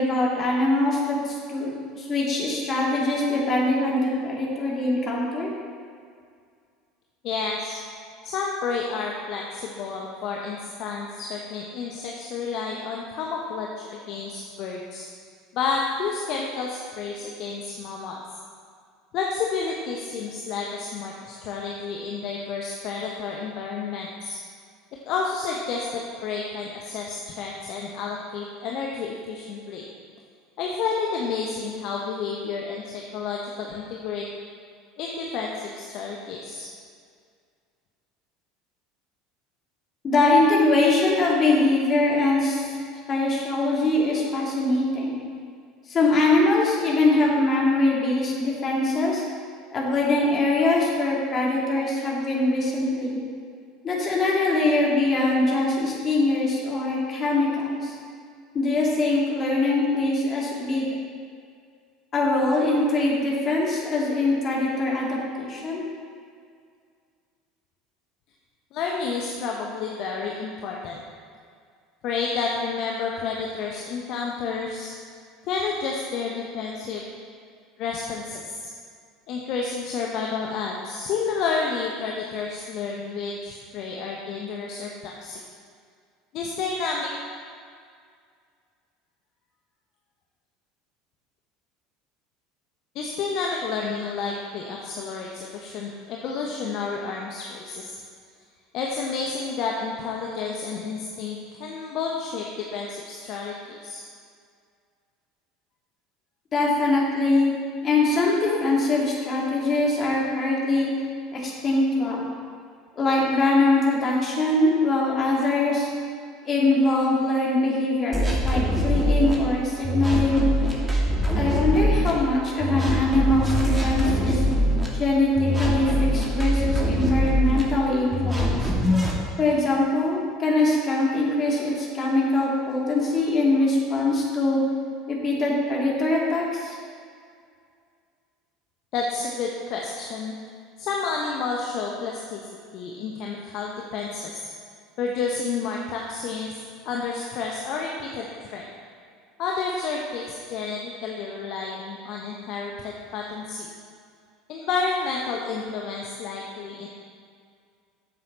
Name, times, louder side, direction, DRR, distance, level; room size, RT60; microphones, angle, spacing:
voice 1, 0.0-5.5 40.0-42.8 43.1-45.2 45.9-49.2 49.7-53.2 53.8-58.0 58.5-60.9 62.1-65.8 106.5-107.5 107.8-110.9 111.3-112.2 113.0-115.9 116.4-120.4 121.3-124.5 124.9-128.7 129.4-134.6 135.1-136.7, left 2 dB, 35° left, -3 dB, 3.1 m, -22 dB
voice 2, 7.2-7.8 8.2-15.1 15.5-18.2 19.1-24.4 25.1-29.9 30.6-34.3 35.0-36.7 68.7-71.0 72.0-74.9 75.4-77.0 77.8-78.7 79.3-85.4 86.3-87.1 92.9-98.0 98.7-104.0 138.9-140.3 140.8-142.4 142.7-144.4 145.0-146.5 146.8-148.7 149.4-153.7 154.5-156.9, left 5 dB, 50° left, -1 dB, 1.1 m, -30 dB
sound 1, 118.1-119.4 119.8-122.1 122.6-124.9 125.4-127.6 128.1-129.2, equal, 15° right, 2.6 m, -23 dB
14.5 x 7.6 x 4.3 m, 2.1 s
figure-of-eight pair, 70°, 0 cm